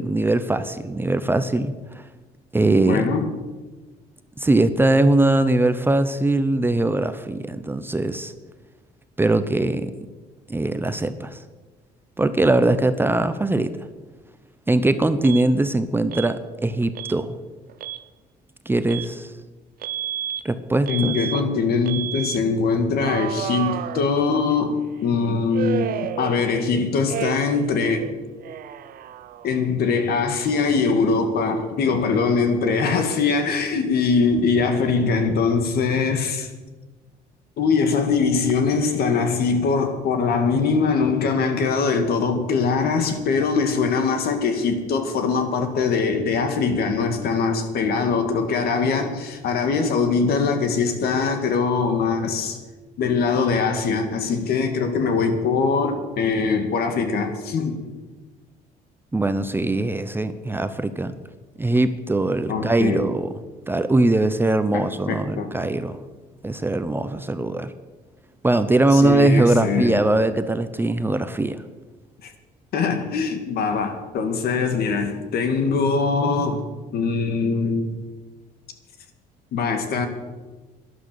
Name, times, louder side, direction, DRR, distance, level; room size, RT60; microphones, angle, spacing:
voice 1, 0.0-1.8 2.5-3.1 4.4-8.3 9.2-9.9 10.5-11.4 12.2-13.7 14.7-17.4 18.7-19.3 20.4-21.2 59.1-61.1 61.6-63.3 63.7-66.0 66.4-67.7 68.4-71.6, right 2 dB, 10° right, 11 dB, 0.7 m, -21 dB
voice 2, 2.9-3.3 20.9-28.1 29.4-36.5 37.6-52.6 53.0-57.9 62.5-63.1 64.7-65.5 68.9-70.1 72.2-72.3 72.7-76.6 76.9-77.9 79.5-80.1, left 4 dB, 65° left, 7 dB, 2.1 m, -22 dB
Alarm, 15.2-15.4 16.1-16.3 16.9-17.2 17.7-18.0 18.9-19.1 19.8-20.4 20.9-21.4 21.9-22.4 23.0-24.5 25.5-26.7 27.1-27.6 27.9-29.6, right 10 dB, 60° right, 0.8 m, -31 dB
11.5 x 11.0 x 6.8 m, 1.3 s
cardioid pair, 110°, 17 cm